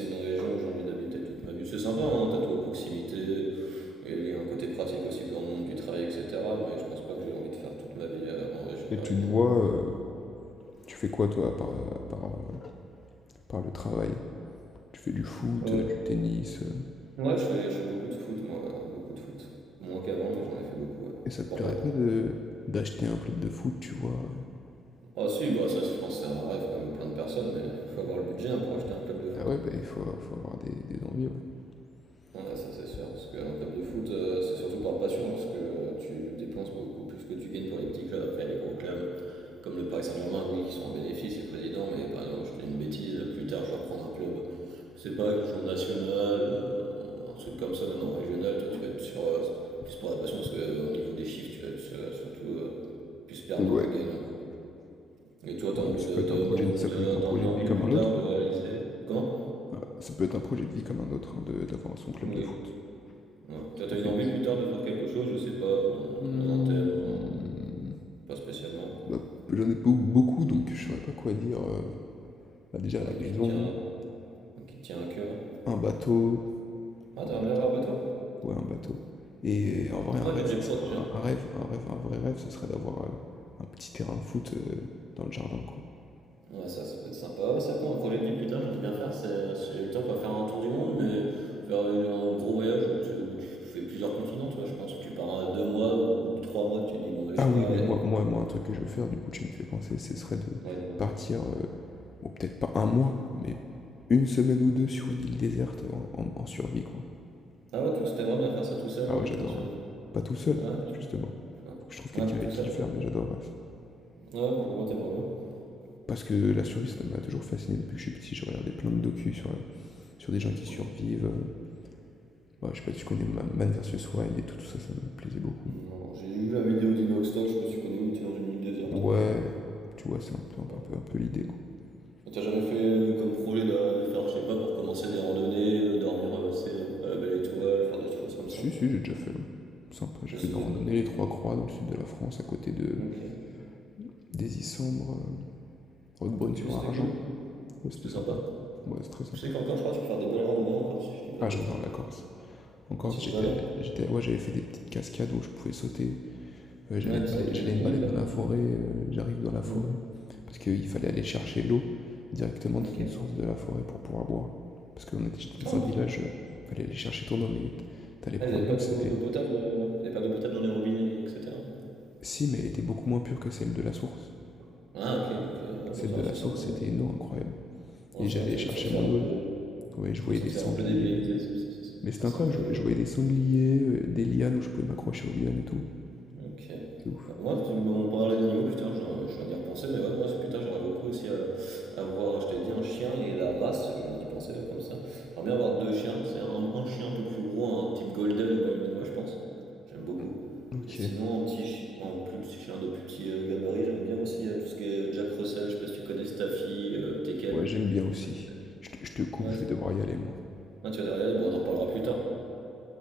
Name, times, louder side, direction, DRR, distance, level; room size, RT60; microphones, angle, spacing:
voice 1, 0.0-9.3 15.6-15.9 17.2-19.5 19.8-21.2 21.5-21.8 25.2-29.5 32.3-49.5 49.9-52.7 53.3-54.2 55.4-59.4 62.2-62.5 63.5-67.2 68.3-69.0 73.0-73.2 73.5-73.7 74.6-75.4 77.2-78.0 80.2-81.0 86.5-98.0 100.6-101.0 107.7-109.7 110.6-110.8 111.7-111.8 112.1-112.8 114.2-115.3 120.4-120.9 125.7-129.3 130.7-130.8 132.3-138.7 140.3-140.8 143.0-143.3 146.3-147.1 148.0-148.4 149.3-151.8 153.0-153.6 157.0-158.1 159.6-159.8 162.8-163.1 165.6-165.8 168.4-171.7 174.6-174.7 174.9-176.7 178.1-179.4 180.3-181.9 182.2-182.8 186.3-186.8 187.4-199.4 199.9-200.4 200.9-207.6 209.4-209.6 210.8-212.1, right 2 dB, 90° right, 0 dB, 1.6 m, -31 dB
voice 2, 8.9-10.0 10.8-12.8 13.5-14.2 14.9-16.9 21.2-22.4 22.7-24.5 29.3-31.4 43.4-43.5 47.5-47.7 53.6-53.9 55.7-58.1 59.7-62.5 64.0-64.1 66.2-68.0 69.1-72.0 72.7-73.7 75.7-76.5 78.4-79.0 79.4-80.5 80.9-83.2 83.6-84.9 85.2-85.8 97.4-101.7 102.2-103.6 104.1-107.1 109.1-109.7 110.1-110.6 111.1-111.3 111.9-112.5 112.8-113.5 116.1-121.5 122.6-125.8 128.9-129.6 130.0-131.6 138.5-139.5 139.9-143.0 144.0-145.5 146.2-147.1 147.8-148.4 148.9-149.4 151.4-160.0 160.3-164.5 165.0-168.8 169.0-169.1 172.2-174.3 175.9-177.6 178.2-179.3 179.9-181.3 182.0-185.8 187.0-187.3 200.2-200.3 200.7-201.1 207.5-208.5 208.8-210.3, left 4 dB, 45° left, 5 dB, 0.5 m, -31 dB
16.5 x 11.0 x 3.2 m, 2.8 s
cardioid pair, 90°, 0 cm